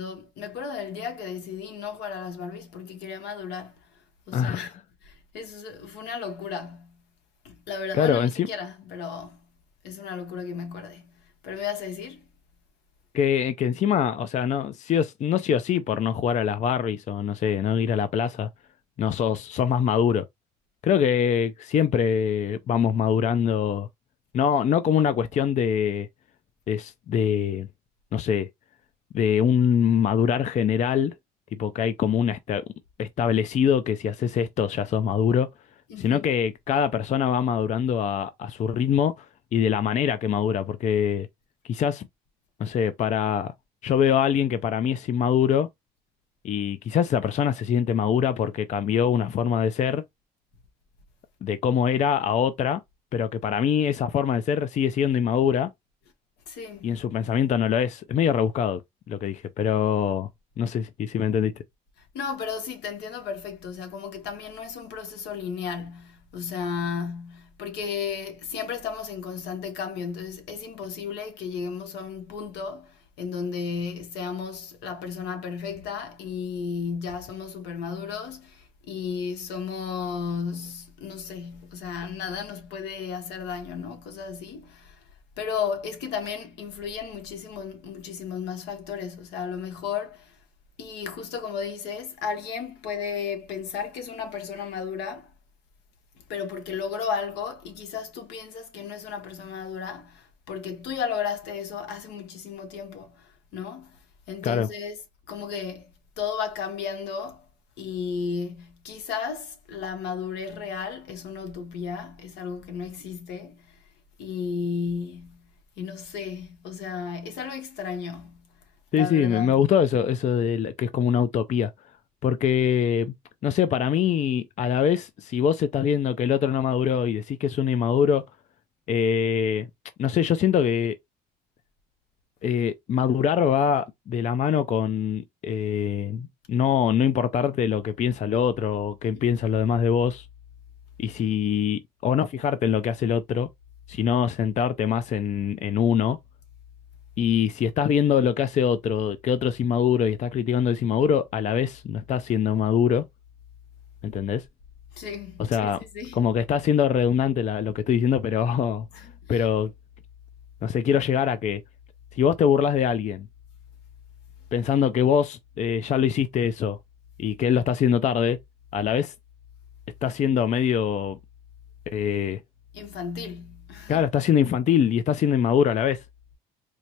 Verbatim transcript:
Me acuerdo del día que decidí no jugar a las Barbies porque quería madurar. O sea, eso fue una locura. La verdad, bueno, Claro, ni encima siquiera, pero es una locura que me acuerde. ¿Pero me ibas a decir? que, que encima, o sea, no, sí o- no sí o sí por no jugar a las Barbies o no sé, no ir a la plaza, no sos, sos más maduro. Creo que siempre vamos madurando, no, no como una cuestión de, de, s- de, no sé, de un madurar general, tipo que hay como un esta- establecido que si haces esto ya sos maduro, sino Ujú. que cada persona va madurando a, a su ritmo y de la manera que madura, porque quizás, no sé, para, yo veo a alguien que para mí es inmaduro y quizás esa persona se siente madura porque cambió una forma de ser de cómo era a otra, pero que para mí esa forma de ser sigue siendo inmadura Sí. y en su pensamiento no lo es. Es medio rebuscado lo que dije, pero no sé si, si me entendiste. No, pero sí, te entiendo perfecto. O sea, como que también no es un proceso lineal. O sea, porque siempre estamos en constante cambio. Entonces es imposible que lleguemos a un punto en donde seamos la persona perfecta y ya somos súper maduros y somos, no sé, o sea, nada nos puede hacer daño, ¿no? Cosas así. Pero es que también influyen muchísimos, muchísimos más factores. O sea, a lo mejor y justo como dices, alguien puede pensar que es una persona madura, pero porque logró algo y quizás tú piensas que no es una persona madura porque tú ya lograste eso hace muchísimo tiempo, ¿no? Claro, Entonces, como que todo va cambiando y quizás la madurez real es una utopía, es algo que no existe y, y no sé, o sea, es algo extraño, sí, la sí, me, me verdad. gustó eso, eso de la- que es como una utopía, porque, no sé, para mí, a la vez, si vos estás viendo que el otro no maduró y decís que es un inmaduro, eh, no sé, yo siento que eh, madurar va de la mano con eh, no, no importarte lo que piensa el otro o qué piensan los demás de vos, y si, o no fijarte en lo que hace el otro, sino centrarte más en, en uno. Y si estás viendo lo que hace otro, que otro es inmaduro y estás criticando que es inmaduro, a la vez no estás siendo maduro, ¿entendés? Sí, O sí, sí, sea, sí. como que está siendo redundante la- lo que estoy diciendo, pero, pero, no sé, quiero llegar a que si vos te burlas de alguien pensando que vos eh, ya lo hiciste eso y que él lo está haciendo tarde, a la vez está siendo medio, eh, Infantil. claro, está siendo infantil y está siendo inmaduro a la vez.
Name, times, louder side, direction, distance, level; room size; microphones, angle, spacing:
voice 1, 0.0-4.7 5.0-7.0 7.4-9.5 9.8-12.3 35.9-36.3 56.5-56.9 62.0-85.1 85.4-90.4 90.8-95.3 96.2-105.0 105.3-107.5 107.8-113.8 114.2-115.5 115.8-118.6 118.9-119.6 139.1-139.6 154.9-156.2 158.9-159.5 172.7-174.1, left 6 dB, 85° left, 1.1 m, -34 dB
voice 2, 4.3-4.7 7.9-8.5 13.1-18.5 19.0-20.2 20.8-23.9 24.3-26.1 26.7-27.7 28.1-28.5 29.1-31.1 31.5-32.6 33.0-35.5 36.0-39.3 39.5-41.3 41.7-42.1 42.6-43.5 43.8-45.7 46.4-50.0 51.4-52.8 53.1-55.7 56.8-58.8 59.1-60.3 60.6-61.5 104.4-104.7 118.9-121.7 122.2-123.1 123.4-128.2 128.9-129.7 130.0-131.0 132.4-140.3 141.0-143.5 143.9-146.2 147.2-153.0 154.0-154.4 155.5-155.8 156.2-158.9 159.3-159.7 160.6-161.6 162.1-163.3 164.5-166.8 167.2-168.4 168.7-169.1 170.0-171.2 171.9-172.4 173.9-176.0, left 8 dB, 45° left, 0.4 m, -23 dB
4.5 x 2.1 x 2.8 m
cardioid pair, 110°, 17 cm